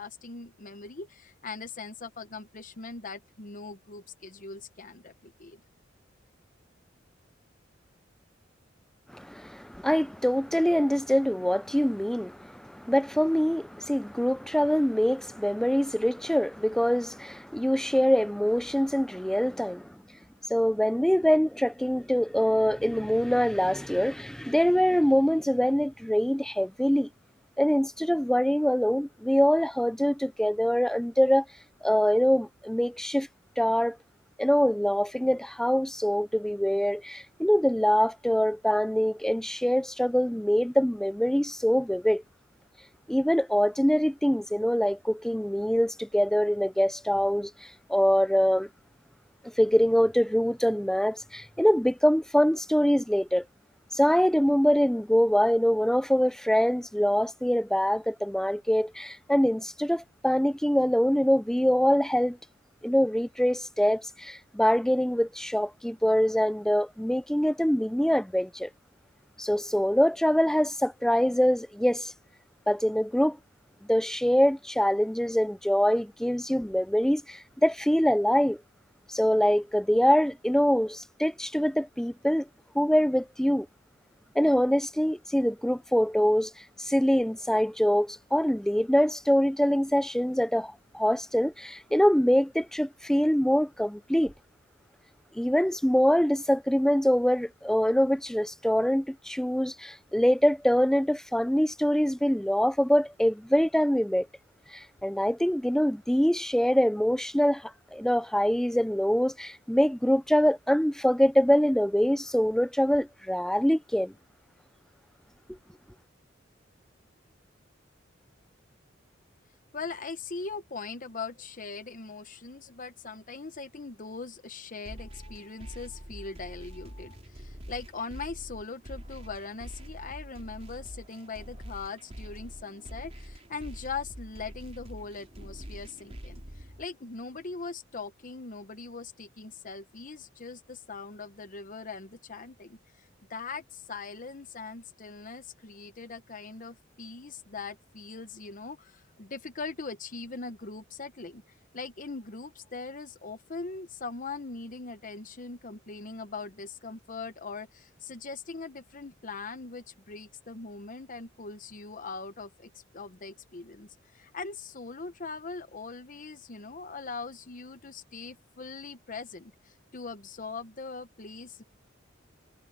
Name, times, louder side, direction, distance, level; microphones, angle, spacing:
voice 1, 0.0-5.6 119.7-151.4 151.7-171.6, left 4 dB, 45° left, 1.0 m, -41 dB
voice 2, 9.1-20.0 20.5-27.1 27.6-31.4 31.8-33.3 33.6-34.0 34.4-42.2 43.1-48.7 49.6-53.5 53.9-62.4 62.8-68.7 69.4-72.1 72.7-73.4 73.8-78.6 79.1-82.5 82.7-83.7 84.3-94.3 95.3-104.3 104.7-114.1 115.5-115.6, equal, 5° left, 0.6 m, -24 dB
sound 1, 124.9-136.9, equal, 35° right, 3.9 m, -45 dB
head